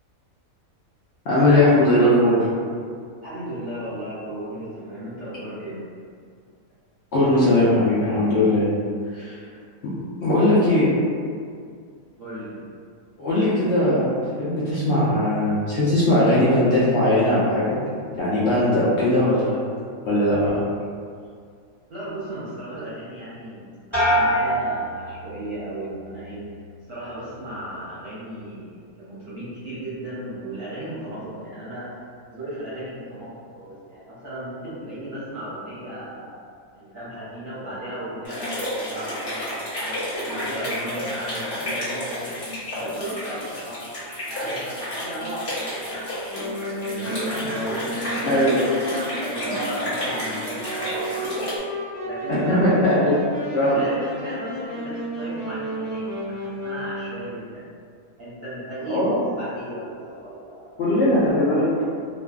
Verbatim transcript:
عامل ايه يا حوض؟ ايه الاخبار؟ الحمد لله والله يا برو، كله تمام. انت اخبارك ايه؟ كله تمام حبيبي، الحمد لله. بقول لك ايه، قول لي. قول لي كده، بتحب تسمع بتحب تسمع اغاني باندات معينه او حاجه؟ يعني باند او كده ولا ولا لا؟ لا بص، انا الصراحه الاغاني يعني مش معايا عشوائيه قوي، فانا ايه الصراحه بسمع اغاني لمطربين كتير جدا والاغاني متناقضه. يعني انا ذوقي في الاغاني متناقض خالص. يعني مثلا ممكن تلاقيني بسمع اغنيه يعني فاهم حزينه، وبعديها اغنيه تانية فيها فرح وبتاع، وبعديها اغنيه رومانسيه اللي هو بتبسط. فبفضل بقى بصراحه عارف بحس انواع كده. يعني بحس الاغاني دي ايوه. بتبقى ماشيه مع المود، فاهم؟ لكن انا مش فاهمك. عارف مش عارف امسك الناس طيب معينه في الاغاني، عشان حاسس ان انا عشوائي جدا يعني. انت انت ايه اه، بتسمع ايه ولا كده ولا؟ كلنا خلي بالك.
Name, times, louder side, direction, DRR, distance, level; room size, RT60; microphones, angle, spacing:
voice 1, 1.3-2.5 7.1-8.7 9.1-9.4 9.8-9.9 10.2-10.9 13.2-17.8 18.2-19.6 20.0-20.4 48.2-48.6 51.2-51.3 52.3-53.2 53.5-53.8 58.9-59.2 60.8-61.9, left 1 dB, 65° left, -9 dB, 0.7 m, -19 dB
voice 2, 3.2-5.9 12.2-12.6 21.9-26.4 26.9-31.9 32.3-36.5 36.7-40.0 40.3-42.3 42.7-46.0 46.6-48.8 49.2-51.2 52.0-52.9 53.3-57.7 58.2-59.1 59.3-60.8, right 1 dB, 55° right, -10 dB, 0.7 m, -35 dB
sound 1, 23.9-25.7 26.1-26.6, equal, ahead, 1.1 m, -24 dB
sound 2, 38.2-51.6, left 1 dB, 45° left, 1.0 m, -31 dB
Wind instrument woodwind instrument, 46.3-57.2, right 1 dB, 80° left, 1.2 m, -33 dB
2.5 x 2.2 x 2.2 m, 2.2 s
omnidirectional pair, 1.5 m